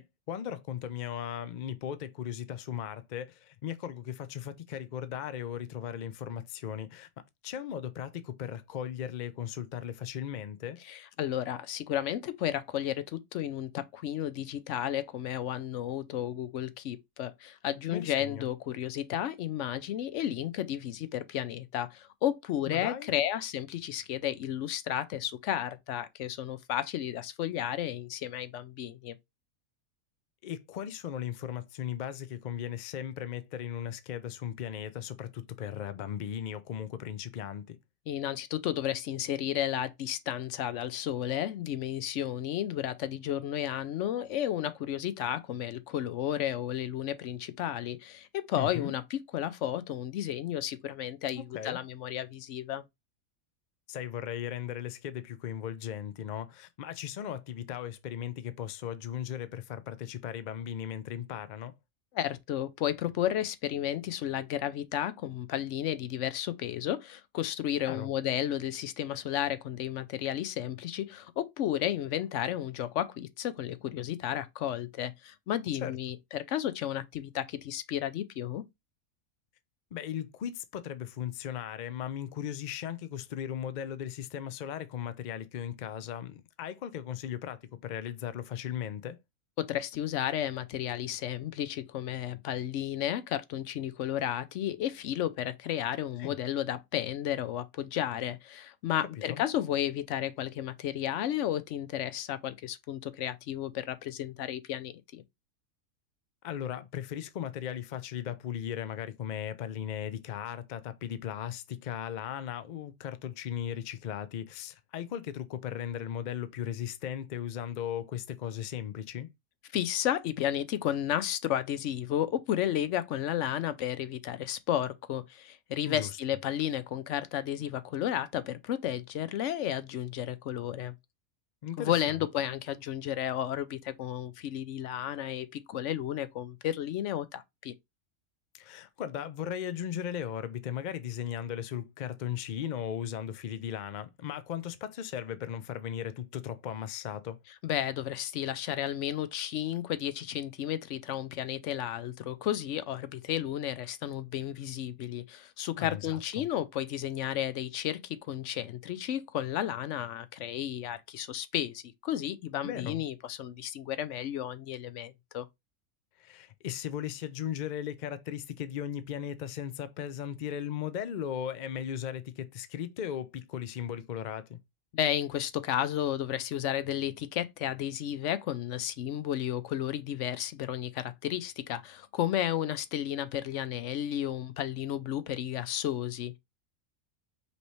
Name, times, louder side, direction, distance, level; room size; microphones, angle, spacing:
voice 1, 0.0-7.1 7.4-10.8 17.9-18.5 22.7-23.1 30.4-37.8 48.6-48.9 51.4-51.8 53.9-61.7 67.9-68.1 75.8-75.9 79.9-89.2 96.2-96.4 99.3-99.4 106.4-119.3 125.9-126.1 131.6-131.9 138.6-147.4 155.8-156.5 162.6-163.0 166.2-174.6, left 10 dB, 90° left, 0.4 m, -37 dB
voice 2, 10.8-29.2 38.1-52.8 62.1-78.6 89.6-105.2 119.7-130.9 131.8-137.7 147.6-165.5 174.9-186.4, left 11 dB, 70° left, 0.8 m, -33 dB
5.2 x 3.3 x 3.0 m
omnidirectional pair, 1.5 m